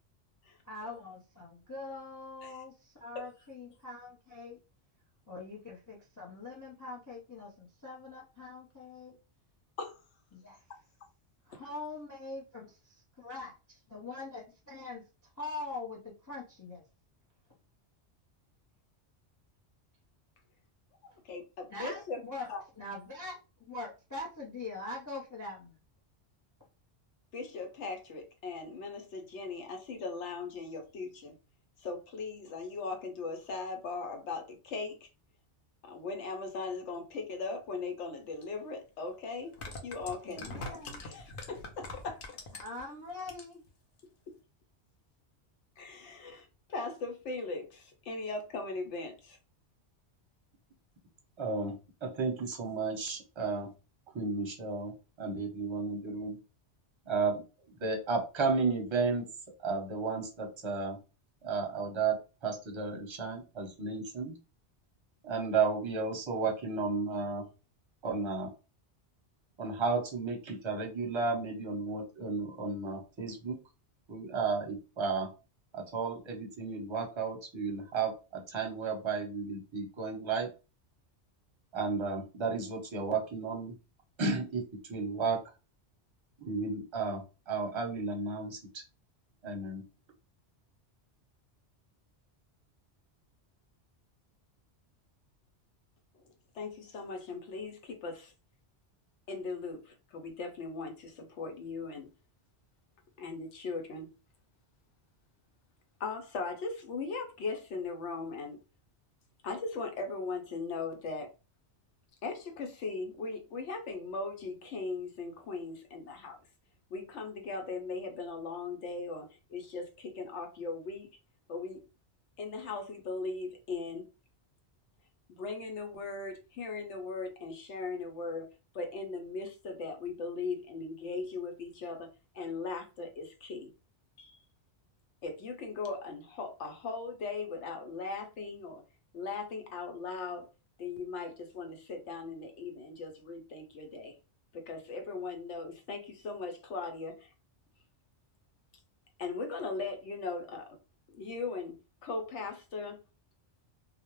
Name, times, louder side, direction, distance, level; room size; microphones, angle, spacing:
voice 1, 0.6-4.6 5.3-9.2 10.3-10.6 11.4-13.5 13.9-16.8 21.7-22.5 22.8-25.7 40.2-41.0 42.6-43.6, left 2 dB, 25° left, 0.4 m, -43 dB
voice 2, 21.2-22.2 22.5-22.6 27.3-31.3 31.8-35.1 35.8-39.5 39.8-42.2 44.3-44.4 45.8-49.4 96.5-98.3 99.3-102.1 103.2-104.1 106.0-108.6 109.4-111.3 112.2-116.4 116.9-121.1 121.5-121.8 122.4-124.1 125.3-128.5 128.7-132.1 132.3-133.7 134.2-134.4 135.2-138.8 139.1-140.5 140.8-144.1 144.5-147.3 149.2-150.8 151.1-151.8 152.0-153.0, left 4 dB, 85° left, 1.0 m, -39 dB
Glass of Ice Cold Soda, 38.4-38.5 39.4-42.8 43.2-43.7 44.0-44.1, left 2 dB, 60° left, 0.7 m, -42 dB
voice 3, 51.4-53.7 54.1-56.4 57.1-57.4 57.8-59.2 59.6-61.0 61.4-62.2 62.4-64.3 65.2-67.4 68.0-68.5 69.6-73.6 74.1-75.3 75.7-80.5 81.7-83.7 84.2-85.4 86.4-88.8 89.4-89.8, right 4 dB, 30° right, 0.6 m, -33 dB
2.4 x 2.0 x 2.9 m
omnidirectional pair, 1.2 m